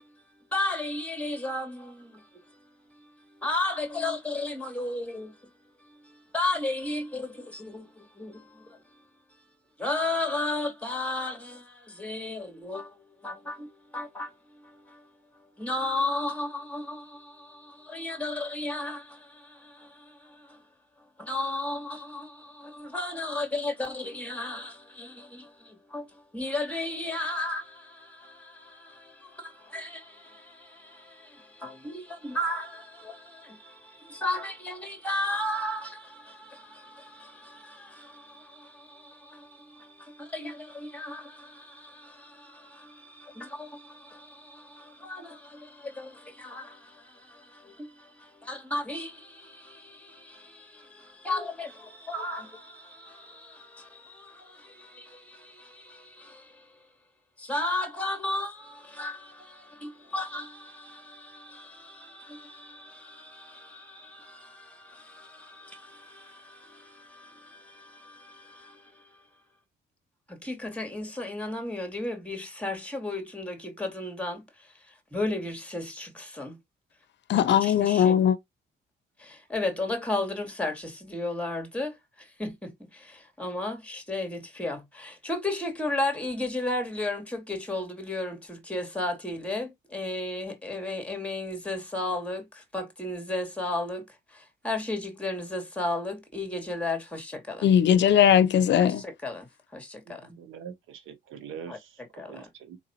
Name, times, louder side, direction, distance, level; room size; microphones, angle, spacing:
voice 1, 0.5-2.2 2.9-3.1 3.4-5.3 5.9-8.8 9.8-15.0 15.6-20.6 21.2-56.7 57.4-69.0 70.3-74.4 75.1-76.6 77.3-78.2 79.2-94.0 94.3-97.7 98.8-100.2 101.7-102.5, left 2 dB, 5° left, 2.3 m, -35 dB
voice 2, 77.3-78.4 97.6-99.0, left 9 dB, 65° left, 0.6 m, -19 dB
voice 3, 100.1-101.8 102.3-102.8, right 8 dB, 90° right, 1.1 m, -43 dB
4.5 x 3.9 x 2.9 m
cardioid pair, 90°, 20 cm